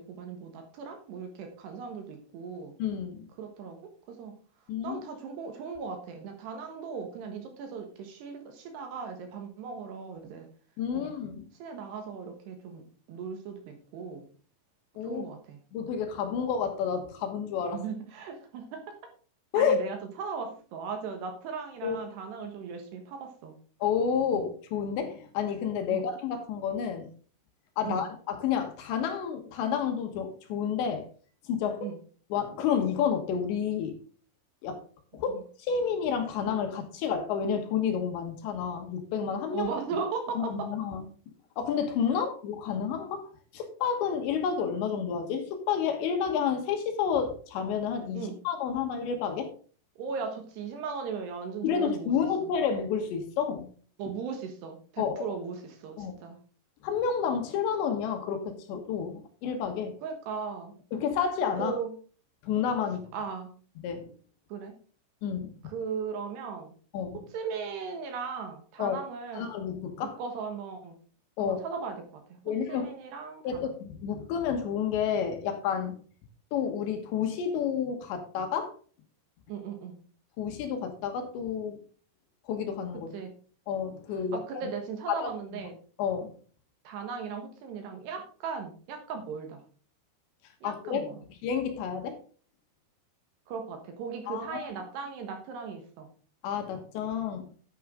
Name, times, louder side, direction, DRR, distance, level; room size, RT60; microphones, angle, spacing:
voice 1, 0.0-2.7 3.4-4.3 4.8-10.5 10.9-11.1 11.6-14.3 15.0-15.6 17.7-19.0 19.5-23.6 24.3-24.5 25.9-26.1 27.8-28.0 31.8-32.0 39.5-40.7 42.1-42.3 48.1-48.4 50.0-52.1 52.4-52.5 54.0-56.4 60.0-60.7 61.6-61.9 63.1-63.5 64.5-64.8 65.6-66.7 67.3-69.5 70.2-70.9 71.4-72.4 72.7-73.7 79.5-80.0 83.1-83.3 84.3-85.7 86.8-89.6 90.6-91.2 93.5-96.1, right 5 dB, 70° right, 5 dB, 3.0 m, -37 dB
voice 2, 2.8-3.3 4.7-5.0 10.8-11.4 15.0-15.2 15.7-17.8 19.5-19.8 21.8-22.0 23.8-27.1 27.8-31.1 31.4-31.9 32.3-34.0 34.6-34.8 35.1-39.7 40.4-41.0 41.6-49.5 51.6-53.7 55.0-55.3 56.0-56.2 56.8-59.9 60.9-61.8 62.4-63.1 63.8-64.1 65.2-65.6 66.9-67.2 68.8-69.0 69.3-70.2 71.4-71.6 72.5-72.9 73.4-76.0 76.5-78.7 80.4-81.8 82.5-83.1 83.7-84.4 85.1-85.3 86.0-86.3 90.6-91.0 91.4-92.2 94.3-94.7 96.4-97.4, left 7 dB, 70° left, 5 dB, 3.3 m, -30 dB
10.0 x 9.4 x 3.7 m, 0.41 s
omnidirectional pair, 5.7 m